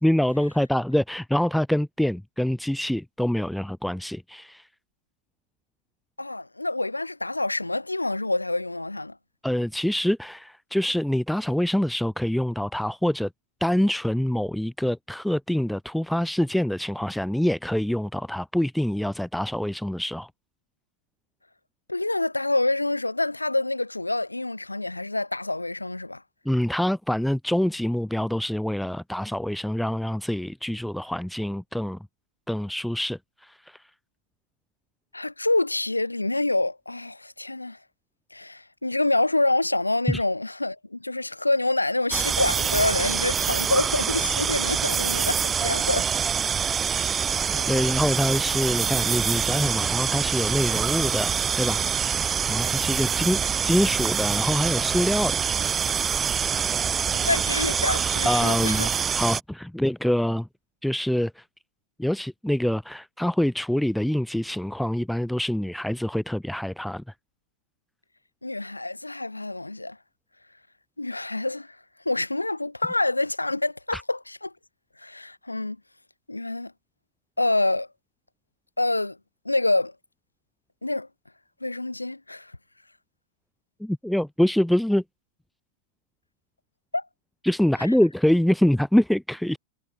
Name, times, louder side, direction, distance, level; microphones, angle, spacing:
voice 1, 0.0-4.6 9.4-13.3 13.6-20.3 26.4-32.0 32.5-33.8 40.1-40.2 47.7-52.0 52.5-55.4 58.2-58.9 59.1-60.5 60.8-61.4 62.0-67.0 73.9-74.0 83.8-85.0 87.4-89.6, left 1 dB, ahead, 1.5 m, -25 dB
voice 2, 6.2-9.2 21.9-26.2 35.1-37.8 38.3-46.1 46.9-47.2 47.5-47.9 57.0-58.9 68.4-70.0 71.0-71.8 72.1-74.5 75.0-75.8 76.3-76.7 77.4-77.9 78.8-79.2 79.5-80.0 80.8-81.1 81.6-82.6 86.9-87.1 87.8-88.0, left 2 dB, 85° left, 3.7 m, -27 dB
sound 1, 42.1-59.4, right 7 dB, 20° right, 3.7 m, -25 dB
figure-of-eight pair, 90°, 0 cm